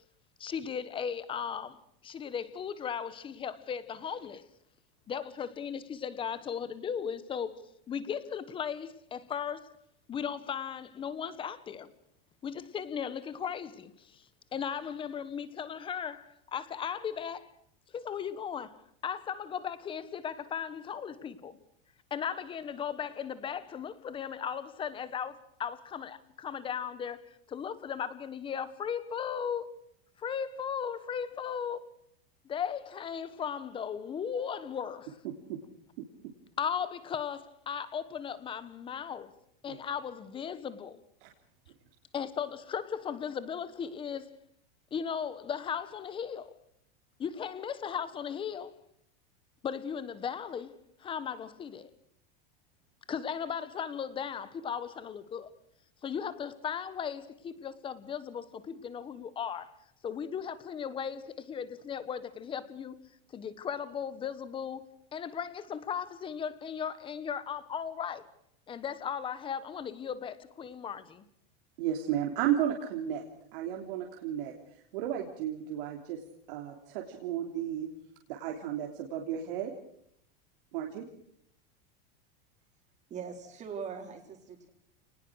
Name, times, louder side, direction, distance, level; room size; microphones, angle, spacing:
voice 1, 0.4-4.5 5.1-7.6 7.9-9.8 10.1-11.9 12.4-17.5 17.9-21.6 22.1-29.8 30.2-31.9 32.4-35.2 36.6-39.3 39.6-41.0 42.1-44.3 44.9-46.5 47.2-48.8 49.6-51.9 53.1-55.5 56.0-59.7 60.0-64.8 65.1-68.2 68.7-71.3, left 7 dB, 15° left, 1.3 m, -37 dB
voice 2, 71.8-73.2 73.5-74.5 74.9-76.2 76.5-77.9 78.3-79.7 80.7-81.0, right 10 dB, 65° right, 3.4 m, -33 dB
voice 3, 83.1-84.7, right 6 dB, 25° right, 4.4 m, -41 dB
29.5 x 19.5 x 6.3 m
supercardioid pair, 165°, 29 cm